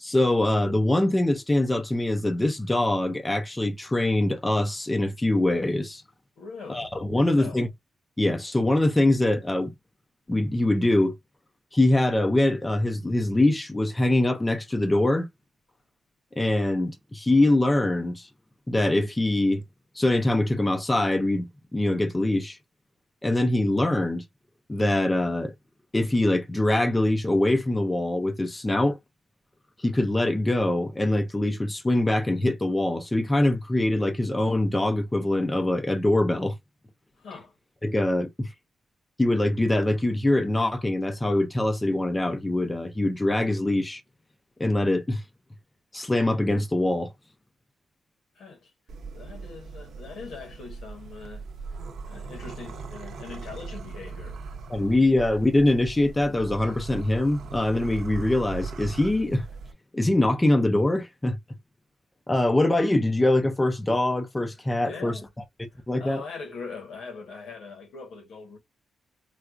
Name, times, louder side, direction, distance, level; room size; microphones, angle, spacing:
voice 1, 0.0-6.0 6.7-7.7 8.2-9.7 10.3-11.2 11.7-15.3 16.4-18.3 18.7-19.6 19.9-22.6 23.2-24.2 24.7-25.5 25.9-29.0 29.8-36.5 37.8-38.5 39.2-44.0 44.6-45.2 45.9-47.1 54.7-59.4 59.9-61.4 62.3-65.1 65.9-66.2, left 1 dB, 10° left, 0.4 m, -23 dB
voice 2, 6.4-7.7 37.2-37.5 48.3-48.7 49.1-51.5 51.8-54.4 64.8-65.3 65.7-68.6, left 4 dB, 65° left, 1.1 m, -42 dB
Soft Growl (Right), 48.9-59.7, right 4 dB, 65° right, 0.7 m, -39 dB
4.3 x 2.3 x 2.4 m
wide cardioid pair, 160°, 0 cm